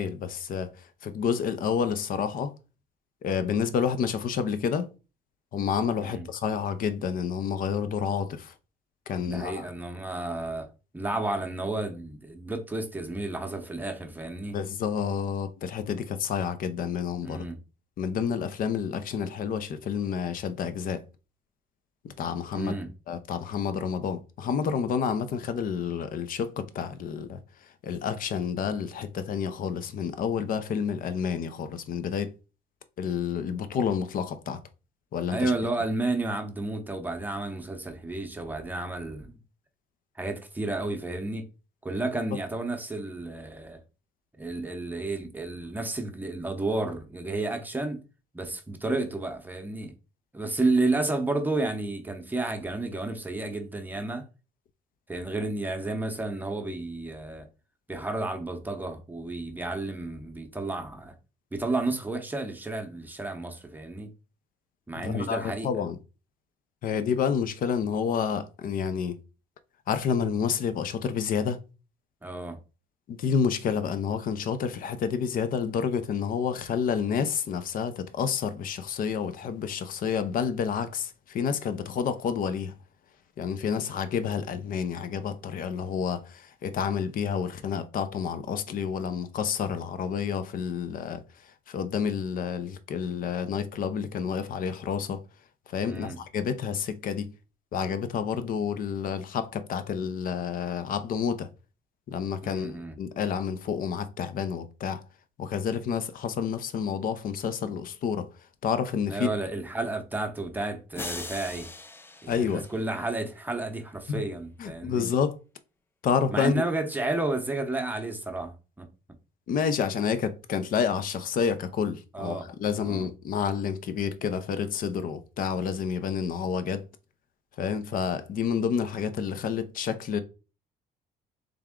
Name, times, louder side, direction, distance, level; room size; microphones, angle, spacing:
voice 1, 0.0-2.5 3.2-4.9 5.5-8.5 9.1-9.6 14.5-17.4 18.0-21.0 22.0-22.7 23.1-27.4 27.8-32.3 33.0-34.6 35.1-35.5 64.9-66.0 66.8-69.2 69.9-71.6 73.1-82.7 83.4-95.2 95.7-97.3 97.7-101.5 102.1-105.0 105.4-108.3 108.6-109.3 112.3-112.7 114.1-114.2 114.6-115.4 116.0-116.6 119.5-126.9 127.6-130.2, left 7 dB, 55° left, 0.6 m, -29 dB
voice 2, 9.2-10.7 10.9-14.6 17.2-17.6 22.5-22.9 35.3-39.4 40.1-41.5 41.8-43.8 44.4-48.0 48.3-49.9 50.3-54.3 55.1-57.5 57.9-61.1 61.5-64.1 64.9-65.7 72.2-72.6 95.8-96.2 102.4-103.0 109.1-111.7 112.2-115.1 116.3-118.9 122.1-122.4 122.8-123.1, right 2 dB, 10° right, 0.8 m, -31 dB
sound 1, 110.9-113.3, left 2 dB, 15° left, 0.4 m, -41 dB
3.5 x 3.4 x 3.6 m
cardioid pair, 110°, 17 cm